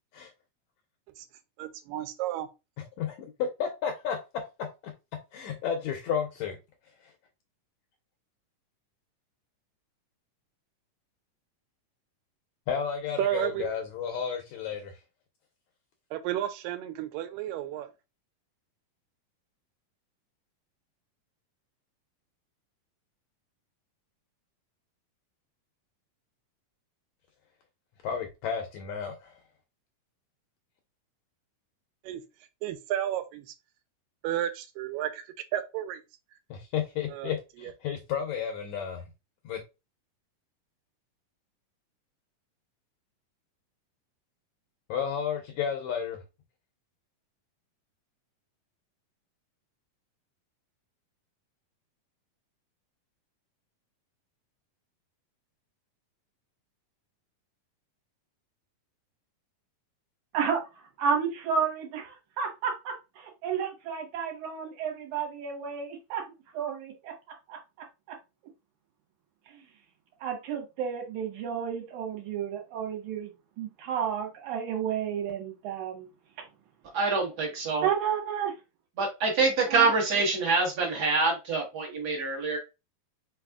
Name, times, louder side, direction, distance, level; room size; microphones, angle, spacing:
voice 1, 1.6-2.5 13.2-13.7 16.1-17.9 32.0-32.2 32.6-33.5 34.2-35.3 35.5-36.0 37.1-37.3 37.6-37.7, right 12 dB, 85° right, 2.2 m, -32 dB
voice 2, 3.0-4.2 4.6-4.9 5.3-6.6 12.7-15.0 28.0-29.3 36.5-39.0 39.4-39.6 44.9-46.2, left 7 dB, 75° left, 1.7 m, -32 dB
voice 3, 61.0-66.2 66.5-68.2 69.5-69.6 70.2-73.3 73.6-76.1 77.8-78.5 79.7-79.9, right 7 dB, 70° right, 2.3 m, -32 dB
voice 4, 76.9-77.9 79.0-82.6, right 4 dB, 50° right, 1.2 m, -26 dB
5.0 x 4.1 x 2.3 m
omnidirectional pair, 3.9 m